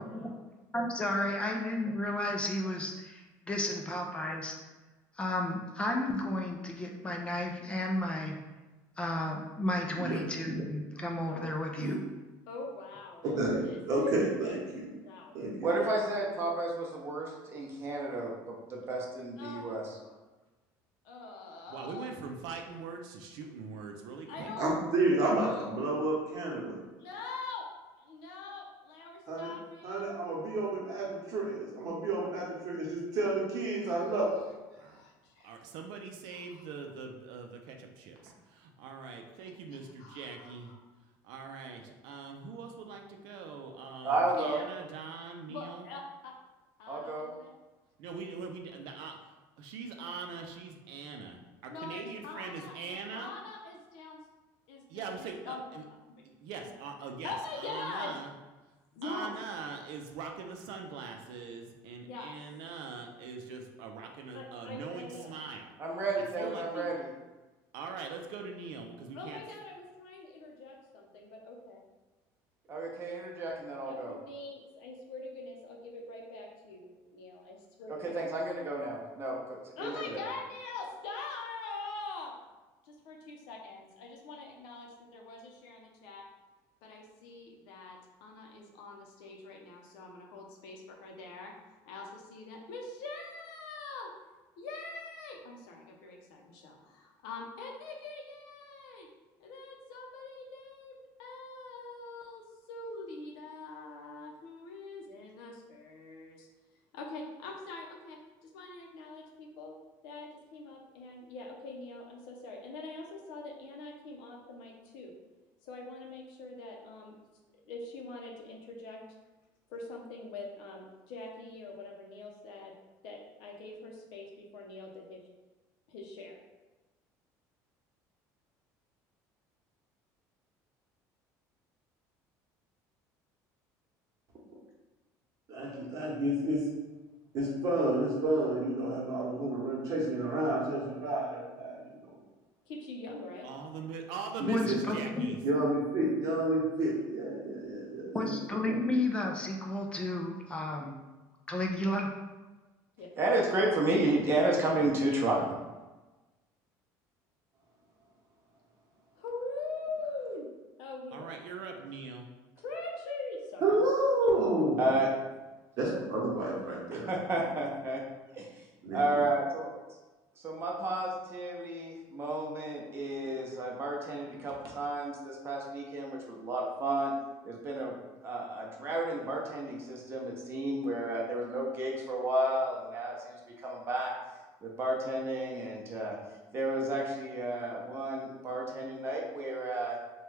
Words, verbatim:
I'm sorry, I didn't realize he was dissing Popeyes. Um, I'm going to get my knife and my uh my twenty-two and come over there with you. Oh wow. This is Okay, thank you. wow. Thank you. What if I said Popeyes was the worst in Canada, but the best in the U S? Wow, we went from Uh fighting words to shooting words really I quick. don't I'm serious. I'm about to blow up Canada. No! No! Larry, Honey, stop honey, it! I'm gonna be over at the Trez. I'm gonna be over at the Trez. Just tell the kids I love them. All right, somebody save the the uh, the ketchup chips. All right, thank you, mister Jackie. All right, um, who else would like to go? Um, I will. Deanna, Don, But Neil. uh, uh, I'll Anna go. went. No, we we, we the, uh, she's Anna, she's Anna. Our No, it's Canadian friend is Anna. It's Anna. Anna is down is Yeah, I would is say uh, up um, top. yes, uh, uh, Oh yes, my gosh! Anna. Yes. Anna is rocking the sunglasses, and Yes. Anna is just uh, rocking a, But a I'm knowing ready. smile. I'm I ready, feel Kevin. like I'm we. ready. All right, let's go to Neil because we Oh my can't. god, I was trying to interject something, but okay. Okay, interject and then I'll No, go. thanks. I swear to goodness, I'll give it right back to you, Neil. I swear to Okay, thanks. I'm goodness. gonna go now. No, go, Oh my interject. god, Neil, stop! Just for two seconds. I just want to acknowledge that there was a share in the chat, but I see that Anna is on the stage right now, so I'm going to hold space for her there. I also see that Michelle! Yay! I'm sorry, I got very excited, Michelle. Um, and Nikki, yay! And then somebody named El Solida, who is in the Spurs. Okay, I'm sorry. Okay, just wanted to acknowledge people that just came up. And yeah, okay, Neil, I'm so sorry. And then I also saw that Anna came off the mic too. So I want to make sure that um, if she wanted to interject for something with um, Jackie or whatever Neil said, that I gave her space before Neil did his his share. Thank you, thank you. It's it's it's fun. It's fun. You know, having all the women run chasing me around, telling me about everything. You know, Keeps you young, right? All the all the Pues, missus bel- Jackies. young and fit, young and fit. Yeah, yeah, yeah, yeah, was yeah. Believe Me the sequel to um, Caligula? Yes. And it's great for me. Anna's coming to Toronto. Hooray! Oh, he All right, you're up, Neil. Crunchy! Sorry. Hello. Uh, That's my other wife right there. All right. So, so my positivity moment is I bartended a couple times this past weekend, which was a lot of fun. There's been a uh, a drought in the bartending system, it seemed, where uh, there was no gigs for a while, and now it seems to be coming back with bartending. And uh, there was actually uh, one bartending night where uh,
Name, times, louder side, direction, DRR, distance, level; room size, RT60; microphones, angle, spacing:
voice 1, 0.7-4.5 5.2-8.4 9.0-12.0 144.5-145.4 148.1-151.0 151.5-152.1, left 1 dB, 15° left, 1 dB, 0.3 m, -32 dB
voice 2, 12.5-13.3 13.6-13.8 14.4-14.5 15.0-15.3 15.8-16.1 19.4-20.2 21.0-22.1 24.3-24.7 25.2-25.7 27.0-27.7 28.0-30.1 33.8-34.1 34.7-35.5 36.3-36.6 39.4-39.5 40.0-40.8 44.1-44.7 45.5-46.3 46.8-47.5 51.7-54.2 54.7-55.8 57.2-58.1 58.9-59.3 62.0-62.3 64.3-65.3 66.4-66.9 69.1-71.8 73.9-78.0 79.8-82.3 82.8-86.2 86.8-91.5 91.9-94.1 94.6-99.1 99.4-106.5 106.9-109.7 110.0-115.1 115.6-117.2 117.6-119.0 119.7-122.7 123.0-125.2 125.9-126.4 142.7-143.5 153.0-153.1 159.2-160.5 160.8-161.4 162.6-163.8, left 3 dB, 80° left, 0 dB, 0.6 m, -44 dB
voice 3, 13.4-14.9 15.3-15.7 24.6-26.8 29.3-29.5 29.8-34.4 135.5-136.6 137.3-142.2 144.4-144.7 145.4-148.3 148.7-148.8 163.6-164.9 165.8-167.1 168.8-169.2, right 1 dB, 50° right, -3 dB, 0.9 m, -30 dB
voice 4, 15.6-19.8 44.0-44.6 46.9-47.3 65.8-67.1 72.7-74.2 78.1-80.2 153.2-155.5 164.8-165.1 166.9-168.0 168.3-168.5 168.9-169.7 170.4-177.1 177.4-178.0 178.2-184.1 184.6-186.2 186.5-190.0, right 1 dB, 30° right, -1 dB, 0.6 m, -32 dB
voice 5, 21.7-24.5 34.8-35.0 35.4-40.7 41.2-45.9 48.0-49.3 49.6-53.3 54.9-55.8 56.4-58.3 59.0-65.7 66.1-66.6 67.7-69.4 143.4-145.4 161.1-162.3, right 5 dB, 80° right, 4 dB, 0.4 m, -42 dB
2.9 x 2.2 x 3.2 m, 1.2 s
cardioid pair, 130°, 8 cm